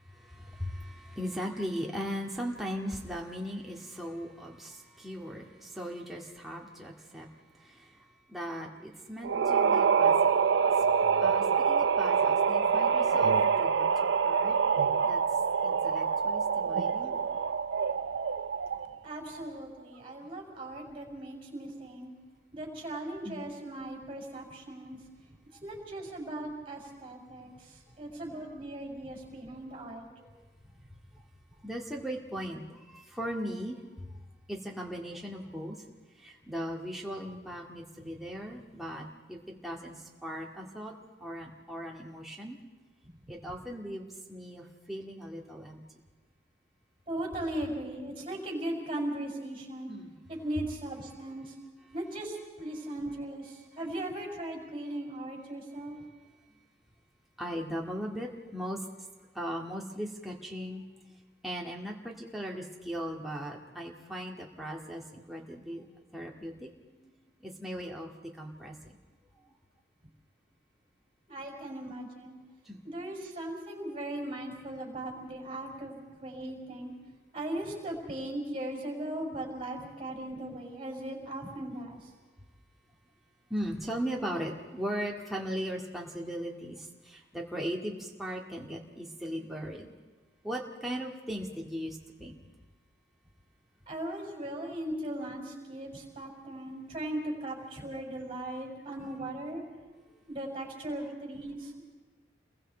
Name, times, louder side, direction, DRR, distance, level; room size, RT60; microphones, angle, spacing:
voice 1, 0.1-7.3 7.5-10.3 11.2-13.9 14.2-14.6 15.0-15.2 15.6-17.2 23.2-23.4 30.2-30.4 31.6-34.2 34.5-35.8 36.2-40.9 41.2-42.6 43.3-45.8 49.9-50.1 53.8-53.9 57.4-58.8 59.3-60.8 61.4-65.8 66.1-66.7 67.0-67.1 67.4-68.1 68.4-69.0 72.7-72.8 83.5-89.9 90.4-92.4, equal, ahead, -2 dB, 2.1 m, -38 dB
breath of death, 9.2-19.0, right 6 dB, 90° right, 0.6 m, -26 dB
voice 2, 16.9-17.2 19.0-22.1 22.5-25.0 25.6-30.1 43.5-43.6 47.1-49.9 50.3-51.5 51.9-56.0 71.3-72.4 72.8-76.9 77.3-82.1 93.9-99.6 100.3-101.8, right 1 dB, 30° right, -1 dB, 5.6 m, -38 dB
30.0 x 22.0 x 4.5 m, 1.3 s
head